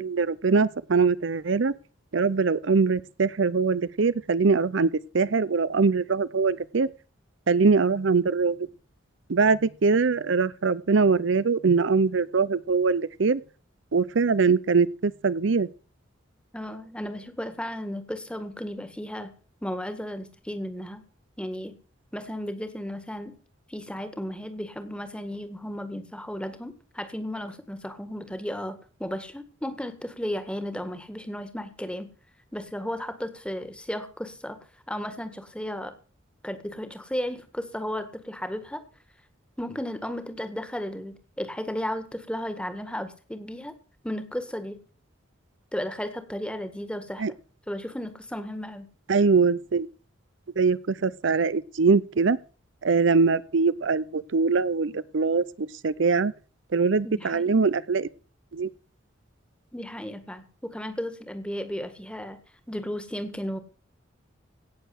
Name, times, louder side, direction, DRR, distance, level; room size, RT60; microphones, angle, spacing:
voice 1, 0.0-1.7 2.1-4.9 5.1-6.9 7.5-8.7 9.3-13.4 13.9-15.7 47.2-47.3 49.1-49.9 50.6-52.4 52.8-56.3 56.7-58.1 58.5-58.7, right 4 dB, 65° right, 18 dB, 0.6 m, -22 dB
voice 2, 16.5-19.3 19.6-21.0 21.4-21.7 22.1-23.4 23.7-32.1 32.5-34.6 34.9-35.9 36.4-38.8 39.6-43.7 44.0-44.8 45.7-47.2 47.7-48.9 57.0-57.5 59.7-62.4 62.7-63.6, equal, 5° left, 9 dB, 1.8 m, -34 dB
17.5 x 6.8 x 7.9 m, 0.39 s
head